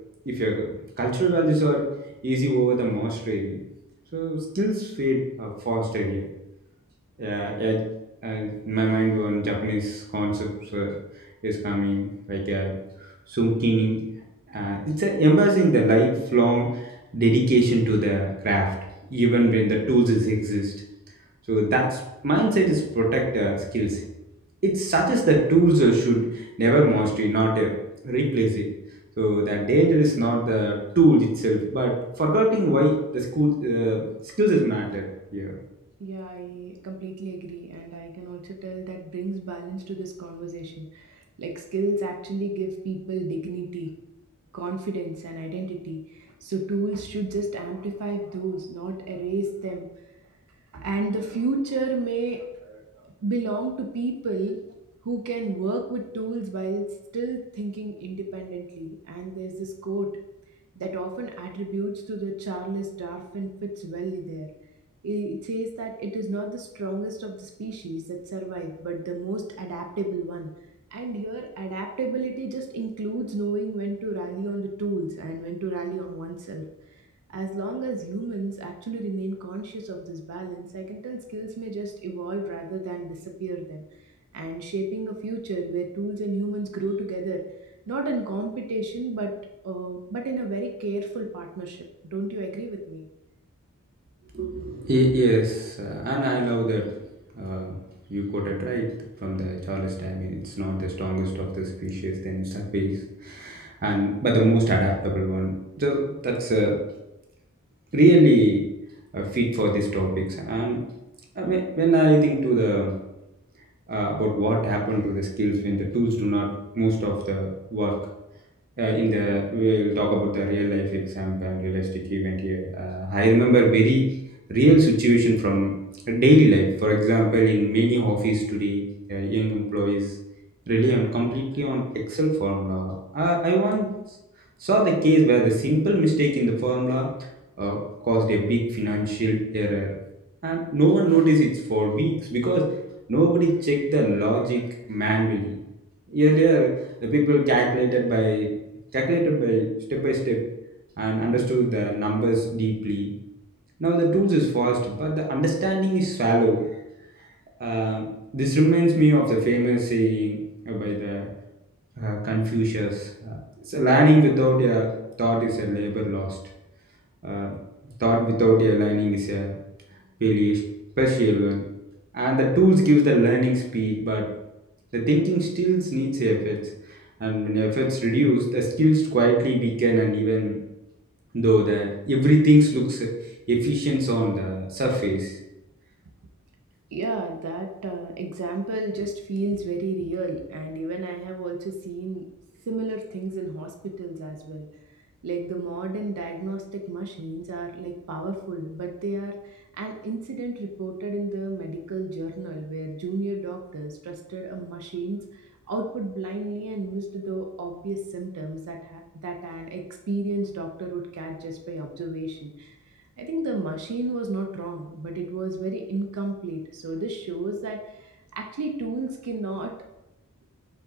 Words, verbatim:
if your cultural values are easy over the mastery, so skills fade uh, faster here. Yeah, yeah. And in my mind, one Japanese concept uh, is coming like a zucchini. Uh, it's a, embracing the lifelong dedication to the craft, even when the tools is exist. So that's mindset is protect uh, skills. It suggests that tools uh, should never master, not uh, replace it. So the danger is not the tool itself, but forgetting why the school uh, skills is matter here. Yeah, I completely agree, and I can also tell that brings balance to this conversation. Like, skills actually give people dignity, confidence, and identity. So, tools should just amplify those, not erase them. And the future may belong to people who can work with tools while still thinking independently. And there's this quote that often attributes to the Charles Darwin fits well there. It says that it is not the strongest of the species that survive, but the most adaptable one. And here, adaptability just includes knowing when to rally on the tools and when to rally on oneself. As long as humans actually remain conscious of this balance, I can tell skills may just evolve rather than disappear them, and shaping a future where tools and humans grow together, not in competition, but uh, but in a very careful partnership. Don't you agree with me? Ye- Yes, uh, and I love that uh, you quoted right from the Charles Darwin. It's not the strongest of the species, then it's a base, and but the most adaptable one. So that's uh, really a fit for these topics. And I mean, when I think to the uh, about what happened to the skills when the tools do not most of the work. Uh, in the we'll talk about the real life example and realistic event here. Uh, I remember very real situation from daily life. For example, in many office today, uh, young employees rely on completely on Excel formula. Uh, I once saw the case where the simple mistake in the formula uh, caused a big financial error, and no one noticed it for weeks because nobody checked the logic manually. Earlier, the people calculated by calculated by step by step and understood the numbers deeply. Now the tools is fast, but the understanding is shallow. Uh, this reminds me of the famous saying by the uh, Confucius. Uh, so learning without a thought is a labor lost. Uh, thought without a learning is a really special one. And the tools gives the learning speed, but the thinking still needs efforts. And when efforts reduce, the skills quietly weaken, and even though the everything looks efficient on the surface. Yeah, that uh, example just feels very real, and even I have also seen similar things in hospitals as well. Like, the modern diagnostic machines are like powerful, but they are an incident reported in the medical journal where junior doctors trusted a machine's output blindly and missed the obvious symptoms that ha- that an experienced doctor would catch just by observation. I think the machine was not wrong, but it was very incomplete. So this shows that actually tools cannot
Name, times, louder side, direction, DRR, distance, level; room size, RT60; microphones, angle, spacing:
voice 1, 0.3-1.9 2.2-3.6 4.1-6.3 7.2-7.8 8.2-10.9 11.4-12.8 13.3-14.1 14.5-16.8 17.1-18.7 19.1-20.7 21.5-24.0 24.6-27.7 28.0-28.7 29.2-34.1 34.4-35.1 35.3-35.6 94.3-96.9 97.4-97.7 98.1-98.9 99.2-106.8 107.9-108.7 109.1-110.8 111.4-113.0 113.9-116.5 116.8-118.0 118.8-124.1 124.5-125.7 126.1-130.0 130.7-133.9 134.6-137.1 137.6-137.8 138.0-139.9 140.4-142.7 143.1-145.5 146.1-146.7 147.0-148.5 148.9-150.4 151.0-153.1 153.8-156.7 157.6-158.1 158.3-161.3 162.0-163.4 163.7-164.9 165.2-166.4 167.2-167.5 168.0-169.6 170.2-170.6 171.0-171.6 172.1-174.3 174.9-176.6 177.2-180.6 181.3-183.1 183.5-185.3, right 1 dB, 40° right, 1 dB, 0.7 m, -22 dB
voice 2, 36.0-43.9 44.5-49.9 50.7-54.6 55.0-56.9 57.1-60.1 60.8-64.5 65.0-70.5 70.9-76.6 77.3-83.8 84.3-87.4 87.9-89.3 89.6-91.9 92.1-93.0 186.9-192.3 192.7-194.7 195.2-205.4 205.7-212.7 213.2-219.7, right 2 dB, 85° right, 3 dB, 0.5 m, -31 dB
4.7 x 2.5 x 3.8 m, 0.92 s
head